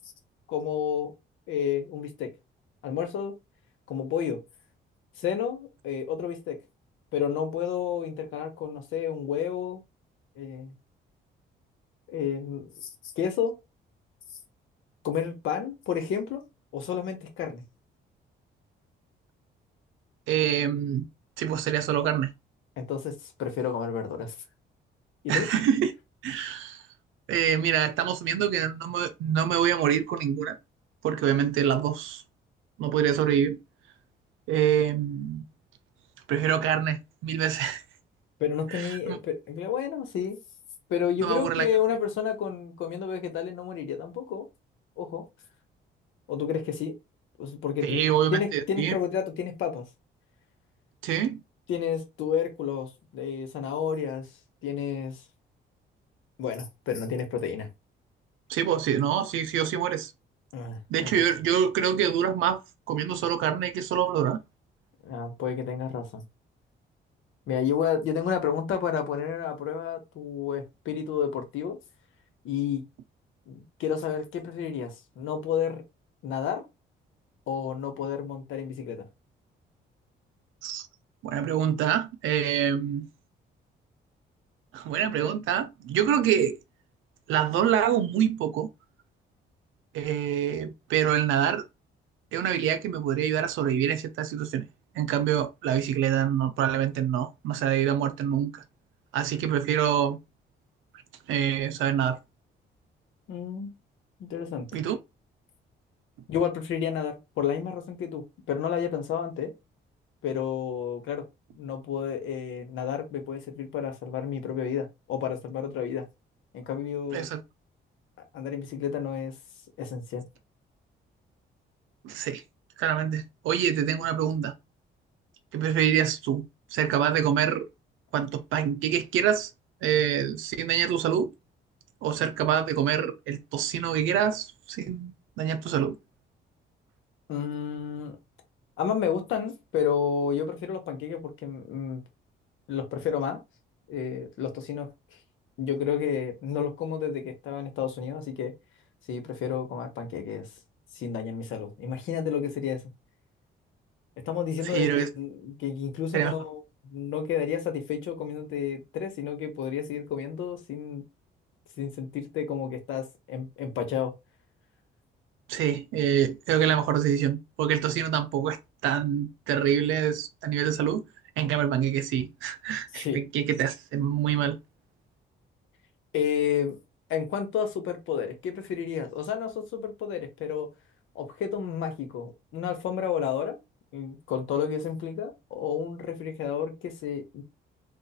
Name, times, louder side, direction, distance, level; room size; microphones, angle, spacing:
voice 1, 0.5-1.1 1.5-2.3 2.8-3.4 3.9-4.4 5.2-6.6 7.1-9.8 10.4-10.7 12.1-12.9 13.2-13.6 15.0-16.4 16.7-17.6 22.8-24.3 25.2-25.5 38.4-40.4 40.9-44.5 45.0-45.2 46.3-46.9 47.4-48.0 48.3-49.9 51.7-54.3 54.6-55.2 56.4-57.7 58.7-58.8 60.5-61.1 65.0-66.2 67.5-71.8 72.4-72.8 73.5-75.8 76.2-76.6 77.5-79.1 103.3-103.7 104.2-104.7 106.3-109.5 110.2-111.3 111.5-116.1 116.5-117.3 118.3-119.4 119.8-120.2 137.3-138.2 138.8-142.0 142.7-143.4 143.9-144.9 145.6-148.5 149.1-150.5 150.9-152.8 154.3-161.0 161.8-164.1 172.9-173.2 176.1-176.8 177.1-180.7 181.1-183.6 183.9-187.4, left 8 dB, 85° left, 0.9 m, -31 dB
voice 2, 20.3-21.1 21.4-22.3 25.3-25.9 26.2-26.8 27.3-30.6 31.0-32.2 32.8-33.6 34.5-35.4 36.3-37.8 38.7-39.2 41.2-41.7 47.8-49.0 51.0-51.4 58.5-60.1 60.9-62.6 62.9-64.4 80.6-80.9 81.2-83.1 84.7-86.6 87.3-88.7 89.9-91.6 92.3-94.7 94.9-98.6 99.1-100.2 101.3-102.2 104.7-105.0 117.1-117.4 122.0-122.4 122.8-124.5 125.5-127.6 128.1-129.5 129.8-131.3 132.0-136.0 154.6-155.1 156.1-156.3 165.5-168.6 168.8-171.0 171.4-174.6, right 9 dB, 85° right, 0.5 m, -26 dB
2.4 x 2.4 x 4.0 m
cardioid pair, 90°, 20 cm